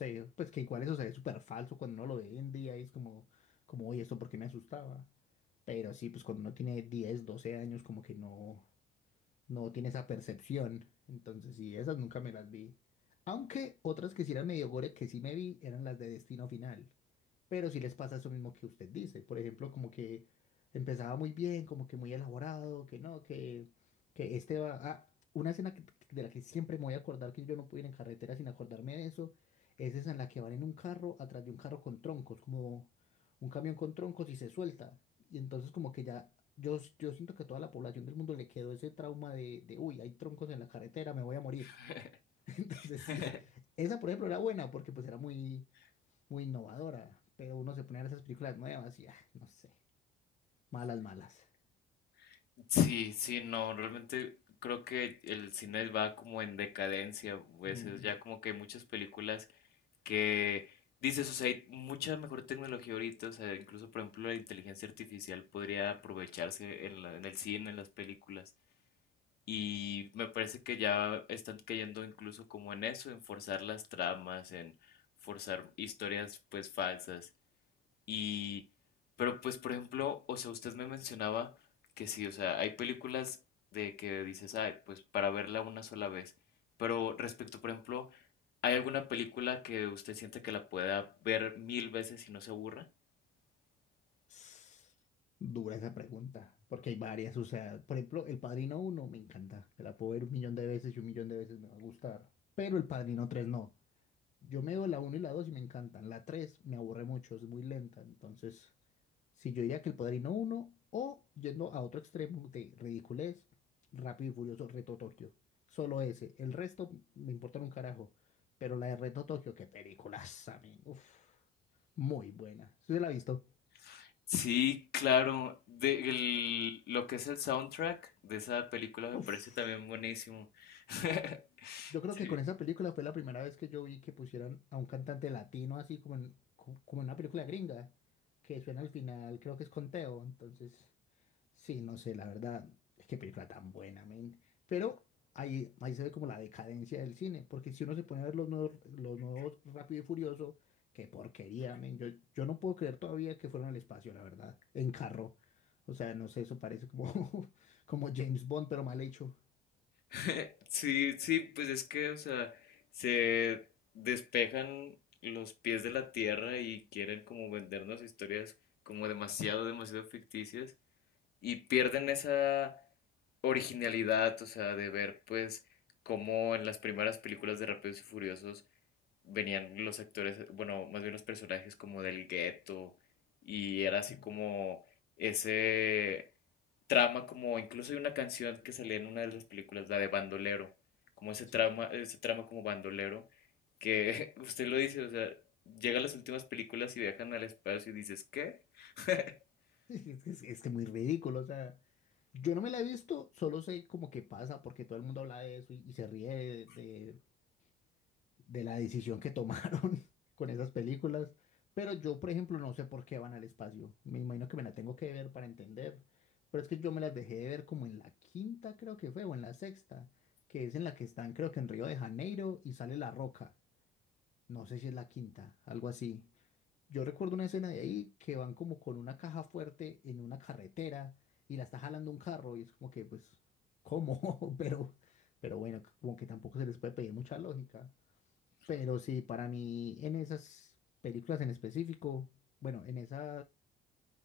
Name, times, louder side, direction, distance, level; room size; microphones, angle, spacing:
voice 1, 0.0-5.1 5.7-8.7 9.5-12.7 13.3-16.9 17.5-20.3 20.7-23.7 24.2-25.1 25.3-29.3 29.8-32.9 33.4-35.0 35.3-36.3 36.6-41.7 42.5-43.4 43.8-45.7 46.3-49.7 50.7-51.5 57.6-58.1 94.3-94.9 95.4-102.3 102.6-103.7 104.4-108.7 109.4-113.4 113.9-115.3 115.7-118.1 118.6-121.4 122.0-123.5 129.1-129.7 131.9-137.9 138.4-140.9 141.6-142.8 143.1-144.4 144.7-145.0 145.3-150.6 150.9-155.3 155.9-159.4 191.5-191.6 199.9-201.8 202.3-207.2 208.5-210.1 210.4-211.3 211.8-216.0 216.5-220.1 220.5-223.5 224.5-226.3 226.9-231.2 231.5-233.4 233.8-237.9 238.7-240.7 241.0-242.3 242.6-243.4, left 9 dB, 45° left, 0.7 m, -41 dB
voice 2, 41.6-42.1 43.0-43.4 52.2-52.4 52.7-54.3 54.6-59.5 60.0-60.8 61.0-68.5 69.5-74.7 75.2-77.3 78.1-78.6 79.2-81.6 82.0-83.4 83.7-86.3 86.8-88.2 88.6-92.9 123.8-131.9 132.2-132.3 160.1-163.7 163.9-164.9 165.2-168.5 168.9-170.7 171.4-172.9 173.4-175.6 176.0-178.6 179.2-182.9 183.4-184.8 185.2-186.3 186.9-190.7 191.2-193.3 193.8-195.4 195.7-199.4, left 9 dB, 70° left, 1.4 m, -36 dB
4.9 x 4.1 x 5.5 m
cardioid pair, 110°, 17 cm